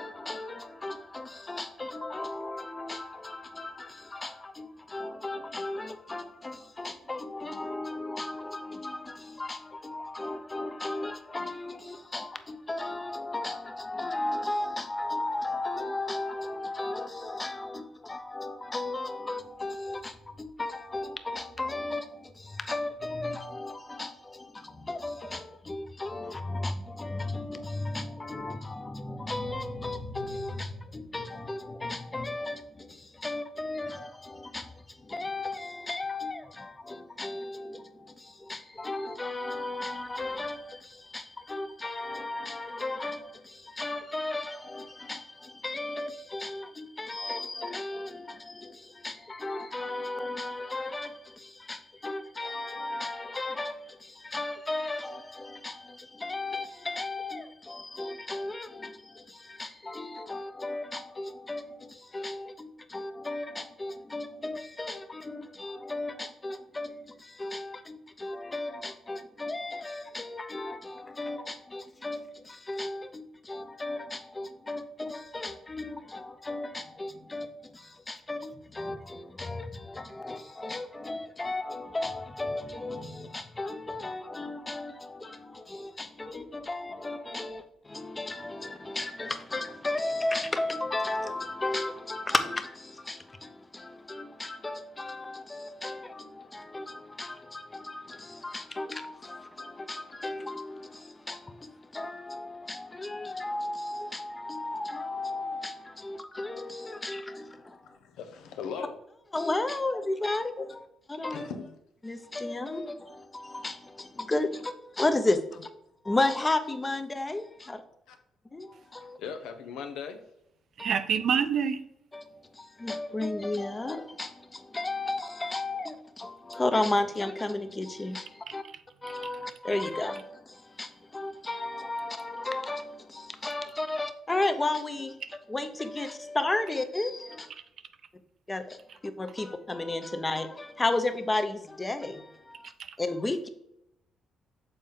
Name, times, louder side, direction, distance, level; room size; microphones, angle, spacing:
voice 1, 0.0-108.0 109.3-111.5 112.0-115.7 116.0-117.8 118.5-119.2 120.8-120.9 122.1-128.6 129.0-135.2 135.5-137.5 138.5-138.8 139.0-142.7 143.0-143.5, left 2 dB, 20° left, 0.7 m, -34 dB
voice 2, 107.8-109.0 110.3-110.4 111.3-111.7 112.3-112.8 117.6-117.7 118.1-118.2 118.9-120.3, left 6 dB, 85° left, 0.7 m, -40 dB
voice 3, 120.8-121.8 128.5-129.1 142.6-143.0, right 7 dB, 65° right, 0.5 m, -29 dB
6.8 x 4.3 x 3.7 m
cardioid pair, 90°, 0 cm